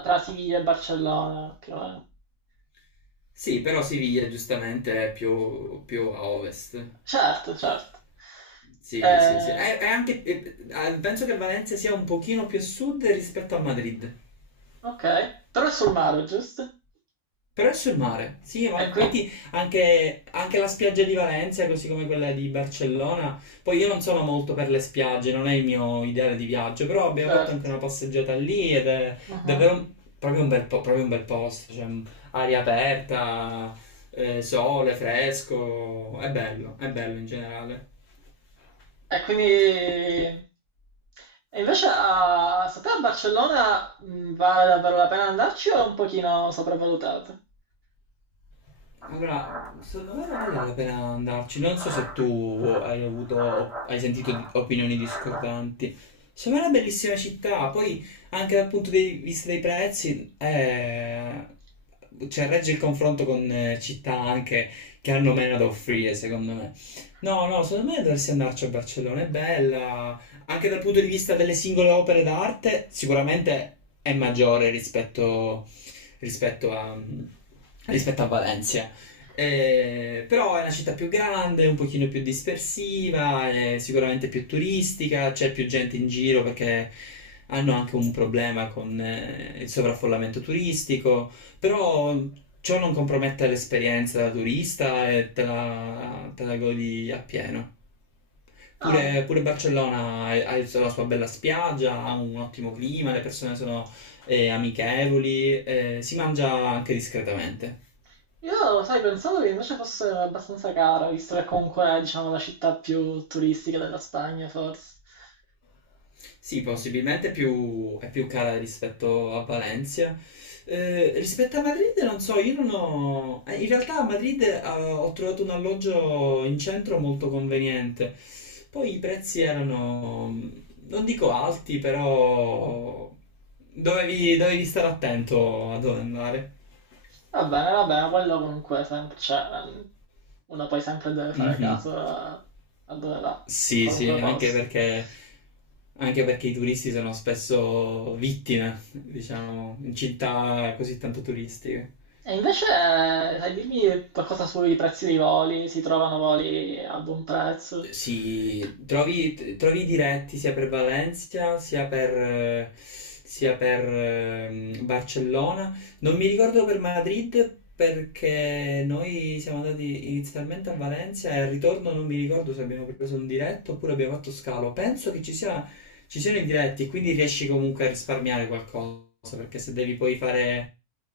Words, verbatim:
tra Siviglia e Barcellona. Che... Sì, però Siviglia giustamente è più, più a ovest. Certo, certo. Sì, eh... sì, sì. È, è anche, è, penso che Valencia sia un pochino più a sud rispetto a Madrid. Ok, però è sul mare, giusto? Però è sul mare, sì, ma infatti anche, anche la spiaggia di Valencia, così come quella di Barcellona. Poi io non sono molto per le spiagge, non è il mio ideale di viaggio, però abbiamo certo. fatto anche una passeggiata lì ed è uh-huh. davvero un, proprio, un bel po- proprio un bel posto, cioè aria aperta, eh, sole, fresco, è bello, è bello in generale. E quindi... E invece a, a te a Barcellona mh, vale davvero la pena andarci o è un pochino sopravvalutato? Allora, secondo me vale la pena andarci. Non so se tu hai avuto, hai sentito opinioni discordanti. Secondo me è una bellissima città. Poi anche dal punto di vista dei prezzi è... cioè regge il confronto con città anche che hanno meno da offrire, secondo me. No, no, secondo me dovresti andarci a Barcellona, è bella. Anche dal punto di vista delle singole opere d'arte sicuramente è maggiore rispetto, rispetto a rispetto a Valencia. Eh, però è una città più grande, un pochino più dispersiva, è sicuramente più turistica, c'è più gente in giro perché hanno anche un problema con eh, il sovraffollamento turistico, però ciò non compromette l'esperienza da turista e te la, te la godi appieno. Pure, ah. pure Barcellona ha la sua bella spiaggia, ha un ottimo clima, le persone sono eh, amichevoli, eh, si mangia anche discretamente. Io, sai, pensavo che invece fosse abbastanza cara, visto che comunque è, diciamo, la città più turistica della Spagna, forse. Sì, possibilmente più, è più cara rispetto a Valencia. Eh, rispetto a Madrid non so, io non ho... eh, in realtà a Madrid eh, ho trovato un alloggio in centro molto conveniente. Poi i prezzi erano, non dico alti, però dovevi, dovevi stare attento a dove andare. Va bene, va bene, quello comunque sempre, cioè, uno poi sempre deve fare Mhm. caso a, a dove va, Sì, sì, qualunque anche posto. perché, anche perché i turisti sono spesso vittime, diciamo, in città così tanto turistiche. E invece, eh, sai dirmi qualcosa sui prezzi dei voli? Si trovano voli a buon prezzo? Sì, trovi, trovi diretti sia per Valencia sia per, eh, sia per ehm, Barcellona. Non mi ricordo per Madrid perché noi siamo andati inizialmente a Valencia e al ritorno non mi ricordo se abbiamo preso un diretto oppure abbiamo fatto scalo. Penso che ci sia, ci siano i diretti e quindi riesci comunque a risparmiare qualcosa perché se devi poi fare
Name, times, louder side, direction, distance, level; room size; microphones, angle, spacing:
voice 1, 0.0-2.0 7.1-7.9 8.2-8.6 9.0-9.7 14.8-16.7 18.8-19.1 27.3-27.5 29.3-29.7 39.1-40.4 41.2-41.3 41.5-47.3 98.8-99.1 108.4-114.9 115.1-115.3 137.3-139.8 140.5-142.4 142.9-143.4 143.7-144.4 152.3-157.9, right 5 dB, 55° right, 0.8 m, -24 dB
voice 2, 3.4-6.9 8.9-14.1 17.6-23.4 23.7-29.9 30.2-33.7 34.1-37.8 49.1-55.9 56.4-61.5 62.2-70.2 70.5-73.7 74.1-75.6 75.9-77.3 77.9-79.1 79.4-91.3 91.6-92.3 92.6-97.7 98.8-107.7 116.5-130.5 130.8-133.1 133.8-136.5 141.3-141.8 143.5-145.1 146.0-148.8 149.0-151.8 157.8-167.5 167.8-175.7 176.1-179.0 179.3-180.7, left 4 dB, 60° left, 0.9 m, -25 dB
sound 1, 49.0-50.7 51.6-52.2 52.6-53.9 54.2-55.5, right 1 dB, ahead, 0.9 m, -36 dB
2.4 x 2.1 x 3.6 m
omnidirectional pair, 1.4 m